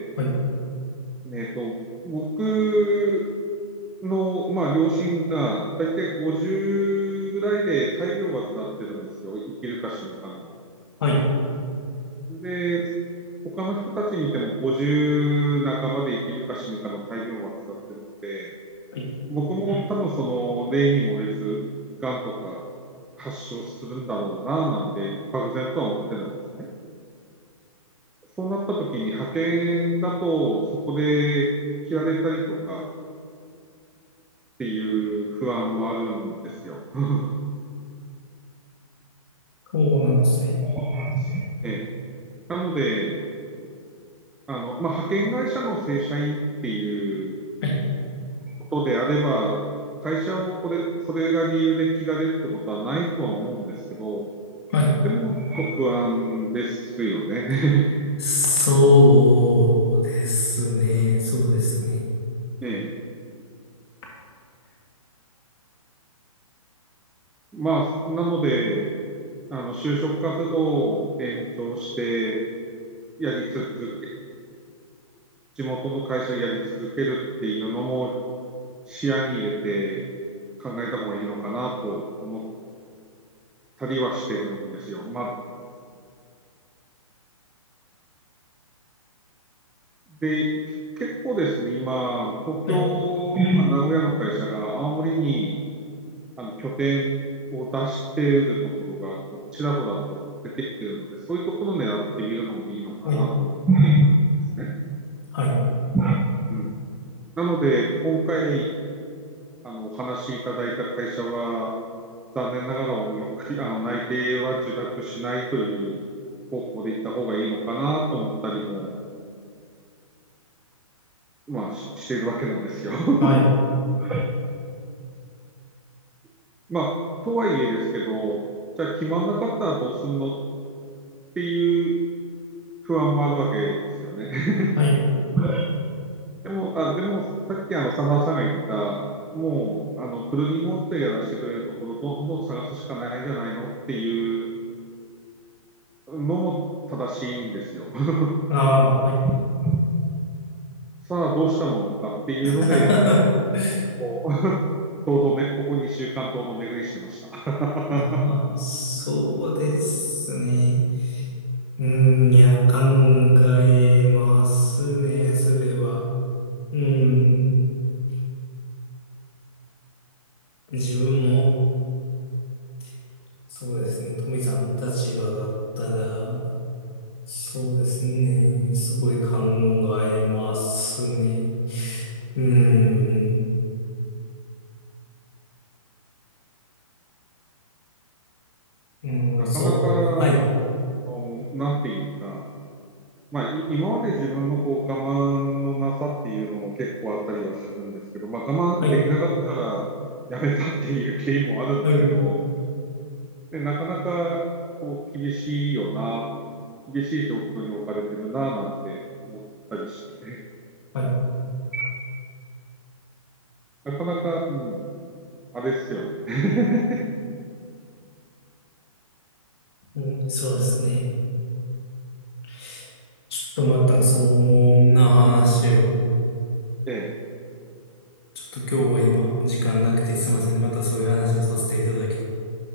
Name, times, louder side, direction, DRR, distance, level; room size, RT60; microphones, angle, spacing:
voice 1, 1.2-1.8 2.0-3.2 4.0-10.5 12.3-12.9 13.4-18.5 19.3-21.6 22.0-22.7 23.2-26.7 28.4-31.5 31.8-32.9 34.6-37.3 40.6-41.9 42.5-43.2 44.5-47.4 48.7-49.6 50.0-54.3 55.0-57.9 62.6-62.9 67.5-68.9 69.5-72.4 73.2-73.9 75.6-78.2 78.9-80.0 80.6-82.4 83.8-85.3 90.2-90.5 91.0-95.5 96.4-97.3 97.5-100.3 100.6-104.1 104.6-104.7 105.9-106.2 106.5-106.8 107.4-108.7 109.6-111.7 112.3-116.0 116.5-119.0 121.5-123.3 124.0-124.3 126.7-126.9 127.2-128.4 128.8-130.3 131.4-132.0 132.8-134.8 135.4-135.6 136.4-139.0 139.3-144.5 146.1-146.6 146.9-148.4 149.6-149.8 151.0-153.0 154.0-154.6 155.1-158.2 189.3-190.3 191.1-192.5 193.3-199.8 200.3-202.4 203.5-204.4 204.8-206.2 206.9-209.4 209.7-210.4 211.7-211.9 213.8-214.8 215.5-217.0 226.9-227.1, right 2 dB, 5° right, -2 dB, 0.4 m, -25 dB
voice 2, 39.7-40.6 47.6-47.8 54.7-55.0 58.2-62.1 92.7-92.8 103.0-103.3 105.3-105.6 123.2-123.5 134.8-135.0 148.5-149.2 152.4-153.2 153.5-153.8 157.9-161.2 161.8-166.0 166.7-167.7 170.7-171.5 173.5-176.4 177.3-182.1 182.4-183.5 189.0-190.4 198.8-199.0 201.8-202.1 210.9-211.1 219.9-221.1 222.4-222.8 223.3-226.0 228.4-232.2, equal, 45° left, -3 dB, 1.9 m, -20 dB
12.0 x 10.5 x 2.9 m, 2.3 s
figure-of-eight pair, 125°, 18 cm